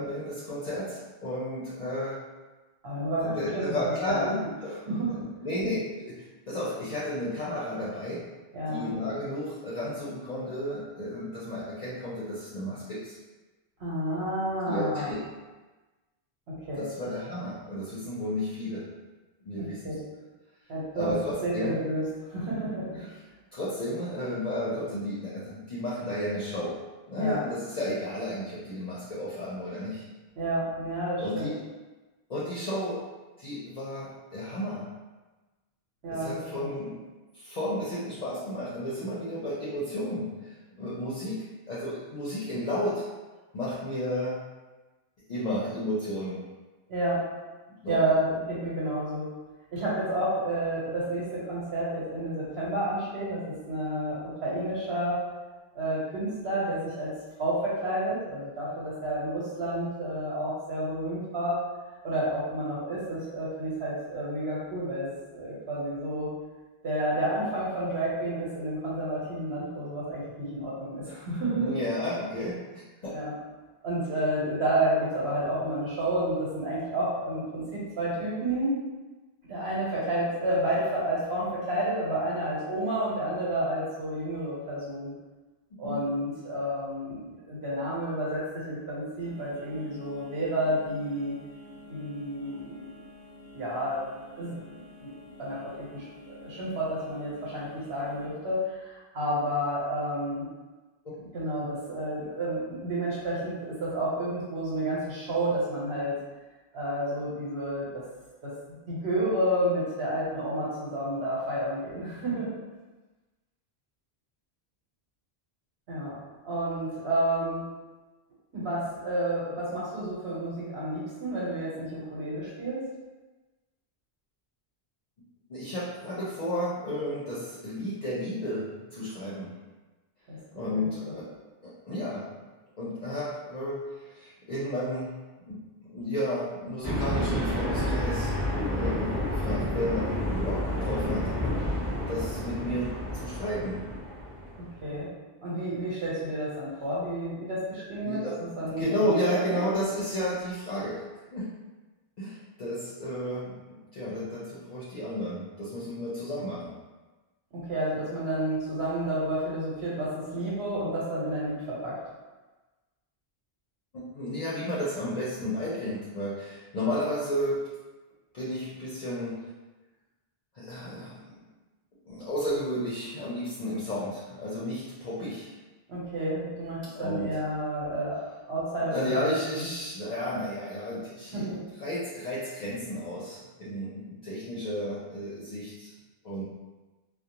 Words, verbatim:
während des Konzerts und äh, Aber der, der war klar. Nee, nee, pass auf, ich hatte eine Kamera dabei, die Ja. nah genug ranzoomen konnte, äh, dass man erkennen konnte, dass es eine Maske ist. Die hat Ah. Trick. Okay. Das war der Hammer und das wissen wohl nicht viele. Wir wissen's. Okay. Ja, du Aber hast das Rätsel trotzdem gelöst. trotzdem, äh, war trotzdem die äh, die machen da ja 'ne Show, ne? Ja. Das ist ja egal eigentlich, ob die 'ne Maske aufhaben oder nicht. Ja, ja, das Und stimmt. die und die Show, die war der Hammer. Es Ja, hat das stimmt. von vorn bis hinten Spaß gemacht und da sind wir wieder bei Emotionen. Äh, Musik also Musik in laut macht mir immer Emotionen, Ja. ne? Ja, geht mir genauso. Ich habe jetzt auch, äh, das nächste Konzert jetzt Ende September anstehen. Das ist 'ne ukrainischer, äh, Künstler, der sich als Frau verkleidet, also dafür, dass er in Russland, äh, auch sehr berühmt war oder auch immer noch ist, ist äh, finde ich's halt, äh, mega cool, weil es, äh, quasi so der der Anfang von Drag Queen ist in 'nem konservativen Land, wo so was eigentlich nicht in Ordnung ist. Ja, okay. Ja. Und, äh, d da gibt's aber halt auch immer 'ne Show und das sind eigentlich auch im Prinzip zwei Typen. Der eine verkleidet äh, beide ver als Frauen verkleidet, aber einer als Oma und der andere als so jüngere Person. Mhm. Und, ähm, der Name übersetzt sich im Prinzip als irgendwie so Lehrer, die die ja, das ist dann einfach irgend 'n Sch äh, Schimpfwort, das man jetzt wahrscheinlich nicht sagen dürfte. Aber, ähm, genau, das, äh, ähm dementsprechend ist das auch irgendwo so 'ne ganze Show, dass man halt, äh, so diese dass dass die Göre mit der alten Oma zusammen da feiern gehen. Ja. Und, ähm, was äh, was machst du so für Musik am liebsten, wenn du jetzt nicht Ukulele spielst? Ich habe grade vor, ähm, das Lied der Liebe zu schreiben. Das der Und, Liebe. äh, ja, und habe, äh, in meinem, ja, musikalischen Freundeskreis, äh, gefragt, wer Bock drauf hat, das mit mir zu schreiben. Okay. Und wie wie stellst du dir das dann vor, wie wie das geschrieben wird? Ja, Ist das dann so genau, 'n ja, genau das ist ja die Frage. Das, äh, tja, da dazu brauche ich die anderen. Das müssen wir zusammen machen. Okay, also dass man dann zusammen darüber philosophiert, was ist Liebe und das dann in ein Lied verpackt. Hm, ja, wie man das am besten beibringt, weil normalerweise bin ich bisschen, äh, außergewöhnlich am liebsten im Sound, also nicht poppig. Okay, du möchtest dann Und eher, äh, outside of Äh, the ja, ich mainstream. ich na ja na ja ja, ich reiz reize Grenzen aus in technischer, äh, Sicht und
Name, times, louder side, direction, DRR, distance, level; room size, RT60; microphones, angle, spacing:
voice 1, 0.0-2.2 3.2-4.7 5.1-6.1 6.5-8.2 8.7-13.2 14.7-15.2 16.8-18.8 19.4-19.9 20.9-21.8 23.5-26.8 27.1-30.0 31.2-31.5 32.3-33.0 33.4-34.8 36.2-37.0 37.3-41.4 41.7-43.0 43.5-44.4 45.3-46.4 47.7-48.1 71.6-73.1 85.8-86.0 125.5-128.6 128.9-129.5 130.6-131.3 131.6-132.3 132.8-133.8 134.1-135.1 135.4-135.6 135.8-138.3 138.7-140.2 140.5-141.2 142.1-143.9 148.0-148.3 148.6-151.0 151.3-151.5 152.2-156.7 163.9-167.6 168.3-169.3 170.5-171.2 172.1-175.5 177.0-177.3 178.9-185.9 186.2-186.4, left 1 dB, 50° left, -8 dB, 0.6 m, -32 dB
voice 2, 2.8-4.5 4.9-5.2 8.5-8.8 13.8-15.2 16.5-16.9 19.8-20.0 20.7-21.1 21.4-23.0 27.2-27.4 30.4-31.5 36.0-36.7 46.9-47.2 47.9-49.3 49.7-55.2 55.7-57.1 57.4-61.6 62.0-66.3 66.8-71.7 73.1-73.3 73.8-78.8 79.5-85.1 85.8-91.4 91.9-92.9 93.5-94.0 94.4-94.6 95.0-95.1 95.4-100.5 101.2-106.1 106.7-108.0 108.4-108.5 108.9-112.5 115.9-116.2 116.4-117.6 118.5-122.9 130.3-131.2 144.6-145.1 145.4-149.6 157.5-162.0 175.9-179.7 181.3-181.6, right 1 dB, 90° right, -7 dB, 1.1 m, -30 dB
sound 1, 89.2-98.3, left 2 dB, 60° right, 0.7 m, -49 dB
sound 2, 136.8-144.9, equal, 20° right, 0.5 m, -30 dB
2.3 x 2.1 x 2.8 m, 1.2 s
omnidirectional pair, 1.0 m